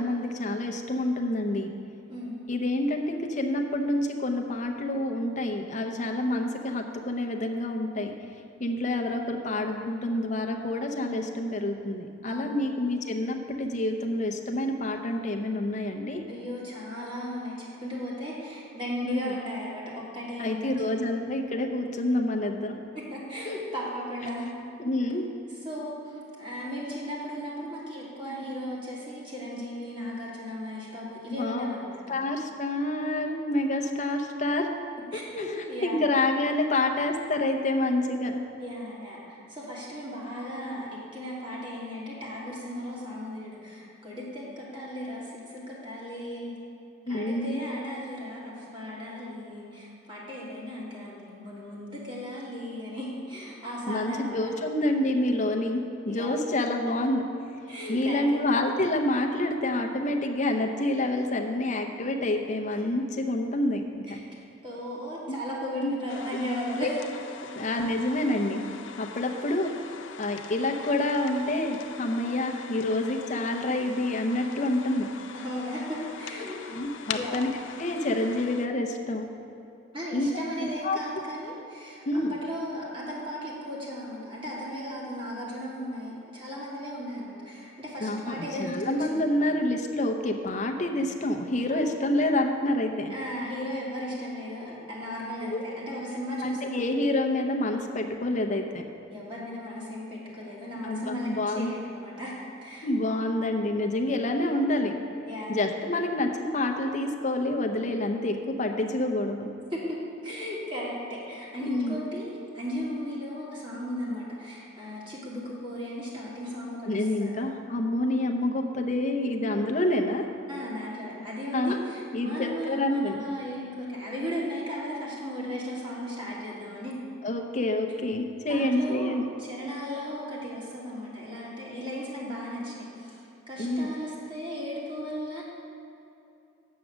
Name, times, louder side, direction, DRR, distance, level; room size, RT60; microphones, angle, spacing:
voice 1, 0.0-1.7 2.5-8.1 8.6-16.2 19.0-19.3 20.4-22.8 23.5-23.6 24.8-25.3 31.3-31.7 32.1-34.7 35.1-35.2 35.8-38.4 47.1-47.6 53.9-57.2 57.9-64.2 65.3-65.4 65.8-65.9 66.8-66.9 67.5-68.6 69.0-75.1 76.7-77.5 77.8-79.3 80.1-80.3 80.6-81.0 82.1-82.3 88.0-93.1 95.5-95.6 96.4-98.8 100.8-101.7 102.8-105.0 105.5-109.5 111.6-112.0 116.9-120.2 121.5-121.8 122.1-123.2 127.2-129.3 133.6-133.9, left 1 dB, 40° left, 3 dB, 0.7 m, -28 dB
voice 2, 2.1-2.4 12.3-12.6 16.3-20.7 23.0-24.5 25.6-32.0 35.1-36.0 38.6-46.6 47.1-54.4 56.1-56.3 57.7-58.5 64.1-64.2 64.6-66.9 75.3-76.6 77.1-77.4 79.9-82.0 82.3-89.4 91.7-91.9 93.1-97.0 99.1-101.3 101.6-102.3 102.6-102.9 105.3-105.6 109.7-116.9 117.2-117.6 120.5-126.9 128.4-135.4, equal, 25° right, -6 dB, 2.2 m, -36 dB
sound 1, 66.1-78.7, left 7 dB, 75° left, 0.5 m, -42 dB
8.2 x 6.1 x 6.4 m, 2.8 s
head